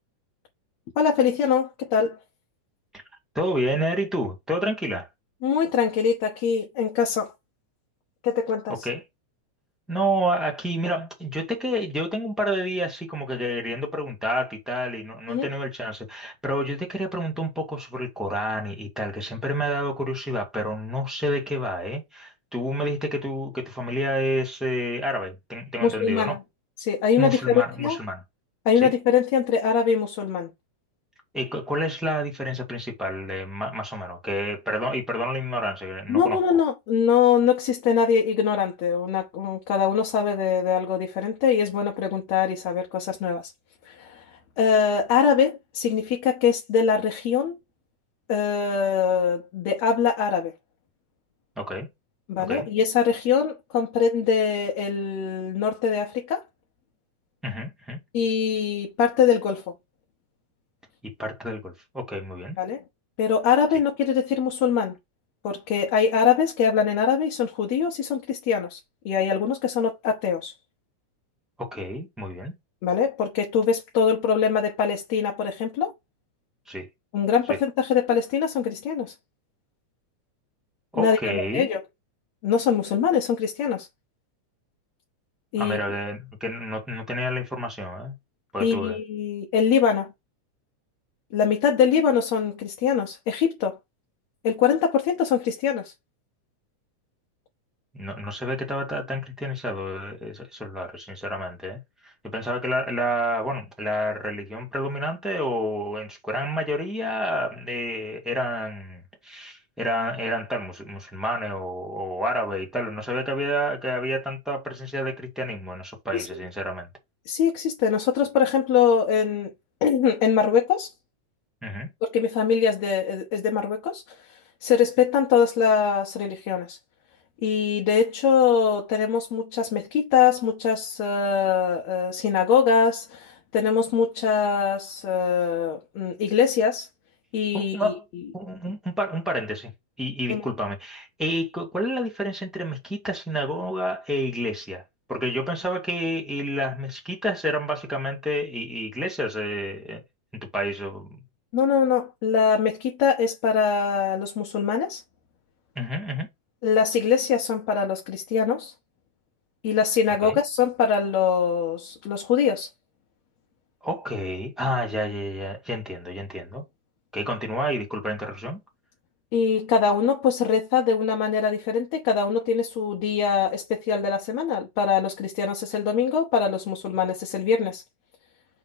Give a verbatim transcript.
Hola Feliciano, ¿qué tal? Todo bien, Eri, ¿tú? ¿Todo tranquila? Muy tranquilita aquí en casa. ¿Qué te Ok. cuentas? No, aquí, mira, yo te que yo tengo un par de días así como que queriendo preguntarte y tal, y no, no he Ujú. tenido el chance, pero yo te quería preguntar un poco sobre el Corán y, y tal, que siempre me ha dado curiosidad, pero no sé de qué va, ¿eh? Tú me dijiste que tu, que tu familia es eh, árabe, ten- tengo entendido, Musulmana. ¿no? Sí, hay una Musulmán, diferencia, musulmán, hay una sí. diferencia entre árabe y musulmán. ¿Y cu- cuál es la diferencia principal, eh, ma- más o menos? Que, perdón, y perdón la ignorancia, que no No, no, no, conozco. no, no, no existe nadie ignorante. Una- un- cada uno sabe de, de algo diferente y es bueno preguntar y saber cosas nuevas. Eh, árabe significa que es de la región eh, de habla árabe. Ok, ok. ¿Vale? Y esa región comprende el norte de África Ujú, ujú. y parte del Golfo, Y parte del Golfo. Ok, muy bien. ¿vale? Pero árabe Sí. no quiere decir musulmán, porque hay árabes que hablan en árabe y son judíos y son cristianos, y hay algunos que son ateos, Ok, muy bien. ¿vale? Porque tú ves todo el problema de Palestina, por ejemplo, Sí, un gran sí. porcentaje de Palestina son cristianos. Nadie Ok. habla de ello. No son musulmanes, son cristianos. Ah, mira, Y, que, que no, no tenía la información, ¿eh? Pues tú ves. y el Líbano, la mitad del Líbano son cristianos. Egipto. El cuarenta por ciento son cristianos. No, no se ve que estaba ta- tan cristianizado eh, ese- esos barrios, sinceramente, ¿eh? Yo pensaba que la, la, bueno, la religión predominante o en su gran mayoría eh, eran, eran, eran tal mus- musulmanes o, o árabes y tal. No sabía que había, que había tanta presencia de cristianismo en esos Sí, países, sí, sinceramente. sí existe. Nosotros, por ejemplo, en, en Marruecos, Ujú. porque mi familia es de, es de Marruecos, se respetan todas las religiones. Y de hecho tenemos muchas mezquitas, muchas eh, eh, sinagogas, tenemos muchas eh, mm, iglesias Un, una- y... un- un- un par- un paréntesis, y, y y- discúlpame. Eh, cu- ¿cuál es la diferencia entre mezquita, sinagoga e iglesia? Porque yo pensaba que eh, las mezquitas eran básicamente i- iglesias eh, eh, en tu país. o- No, no, no. La mezquita es para los musulmanes, Ujú, ujú. las iglesias son para los cristianos y las Ok, sinagogas son para los, los judíos. ok. Ah, ya, ya, ya, ya entiendo, ya entiendo. Ok, continúa y disculpa la interrupción. Y cada uno pues reza de una manera diferente, cada uno tiene su día especial de la semana. Para los cristianos es el domingo, para los musulmanes es el viernes.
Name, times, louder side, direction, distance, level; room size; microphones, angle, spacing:
voice 1, 1.0-2.2 5.4-7.3 8.2-8.8 15.3-15.5 25.8-26.4 26.8-28.0 28.7-30.5 36.1-43.5 43.9-44.3 44.6-47.6 48.3-50.5 52.3-56.4 58.1-59.6 62.6-62.8 63.2-64.9 65.4-68.8 69.1-70.5 72.8-75.9 77.1-79.1 81.0-81.8 82.4-83.9 85.5-85.8 88.6-90.1 91.3-93.8 94.4-95.9 116.1-116.4 117.3-119.5 119.8-120.9 122.0-124.0 124.6-126.8 127.4-136.9 137.3-137.9 140.3-140.5 151.5-155.0 156.6-158.7 159.6-162.7 169.3-177.8, left 7 dB, 65° left, 2.2 m, -23 dB
voice 2, 3.3-5.1 8.8-9.0 9.9-26.3 27.2-28.2 28.7-28.9 31.3-36.4 51.6-51.9 52.5-52.7 57.4-58.0 61.0-62.6 71.6-72.5 76.7-76.9 77.5-77.6 80.9-81.7 85.6-88.1 88.5-89.0 98.0-101.8 102.2-116.9 121.6-121.9 137.5-138.0 138.3-139.7 140.0-144.8 145.1-150.0 150.5-151.2 155.7-156.3 160.2-160.4 163.8-166.6 167.1-168.6, equal, ahead, 1.4 m, -29 dB
6.4 x 3.3 x 5.8 m
omnidirectional pair, 3.4 m